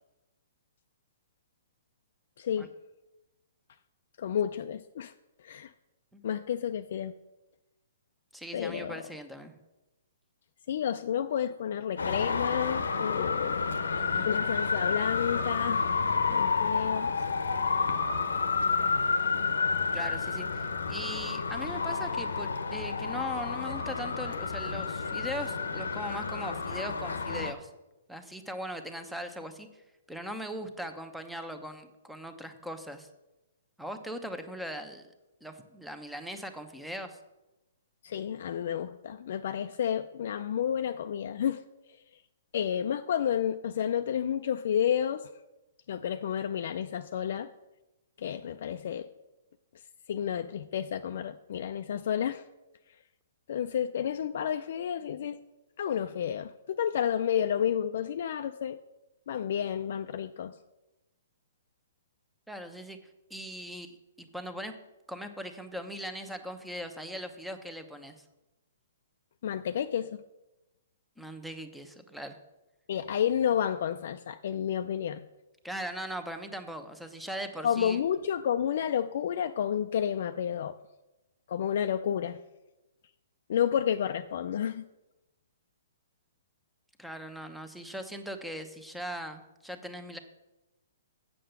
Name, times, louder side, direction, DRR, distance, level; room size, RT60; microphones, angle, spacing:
voice 1, 2.4-2.7 4.2-5.1 5.4-5.7 6.2-7.1 8.5-9.0 10.7-13.7 14.2-15.9 16.3-17.1 38.0-41.6 42.5-45.3 45.9-47.5 48.2-49.1 50.1-52.4 53.5-55.4 55.8-58.8 59.3-60.5 69.4-70.2 72.9-75.2 77.6-80.7 81.5-82.4 83.5-84.8, left 9 dB, 60° left, 8 dB, 0.4 m, -30 dB
voice 2, 8.3-9.5 13.9-14.3 19.9-27.7 28.1-29.7 30.1-33.1 33.8-35.0 35.4-37.2 62.5-63.0 63.3-64.7 65.1-68.2 71.2-72.4 75.6-78.0 87.0-90.2, equal, ahead, 7 dB, 0.9 m, -40 dB
Traffic noise roadway noise, 12.0-27.5, left 4 dB, 85° left, 0.8 m, -30 dB
7.5 x 6.8 x 6.8 m, 1.0 s
hypercardioid pair, 135°, 0 cm